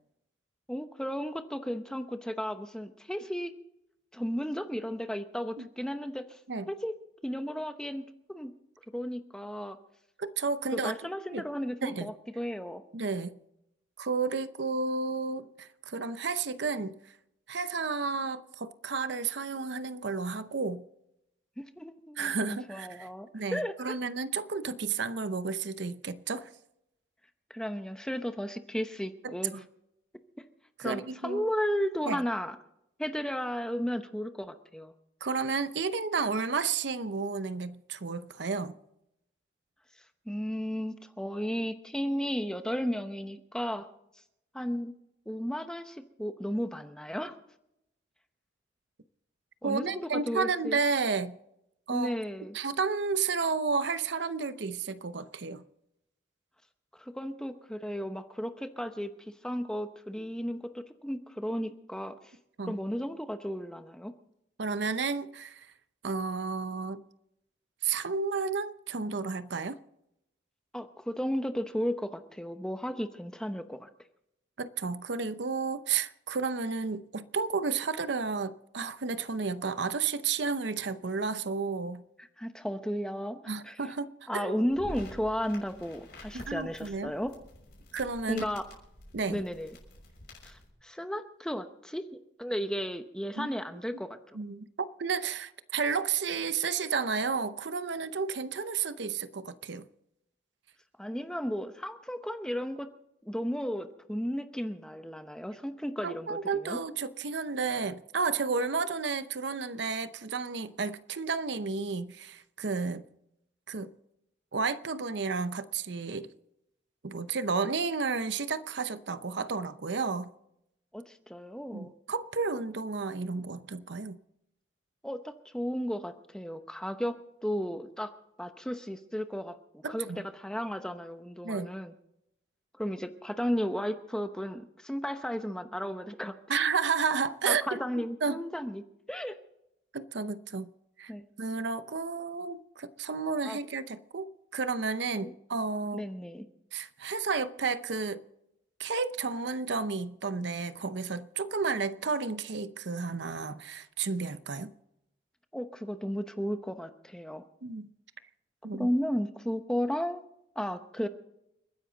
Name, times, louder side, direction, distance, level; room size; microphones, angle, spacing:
voice 1, 0.7-3.5 4.1-6.4 6.7-7.0 7.2-8.5 8.9-9.8 10.7-12.8 21.8-24.0 27.5-29.5 30.8-32.6 33.0-34.9 40.3-43.9 44.5-44.9 45.3-47.3 49.6-50.8 51.9-52.6 56.9-62.3 62.7-64.1 70.7-73.9 82.2-83.8 84.3-87.3 88.3-88.6 89.3-89.7 90.4-92.1 92.4-94.2 101.0-102.9 103.2-106.8 120.9-121.9 125.0-127.2 127.4-128.1 128.4-130.1 130.4-131.9 132.8-136.4 137.4-139.4 141.1-141.2 143.4-143.6 145.2-145.3 145.9-146.5 155.5-157.4 158.7-160.2 160.6-161.1, equal, 5° left, 0.8 m, -34 dB
voice 2, 10.2-11.0 11.3-11.4 11.8-12.1 12.9-13.4 14.0-17.0 17.5-20.8 22.2-23.1 23.3-26.5 29.2-29.6 30.8-31.5 32.1-32.2 35.2-38.7 49.6-51.4 51.9-52.1 52.5-55.6 62.6-62.8 64.6-65.7 66.0-67.0 67.8-69.8 74.6-82.0 83.5-84.5 86.3-87.1 87.9-88.5 89.1-89.4 93.4-93.5 94.3-94.6 95.0-99.8 106.0-113.0 113.7-113.9 114.5-116.3 117.0-120.3 121.7-124.2 129.8-130.2 131.4-131.7 136.5-137.8 138.2-138.4 139.9-140.7 141.0-141.1 141.4-144.3 144.5-146.0 146.7-148.2 148.8-154.7 157.6-157.9 158.6-158.9, right 5 dB, 70° right, 0.7 m, -32 dB
sound 1, 84.7-90.7, left 1 dB, 60° left, 6.5 m, -48 dB
30.0 x 10.0 x 3.9 m
head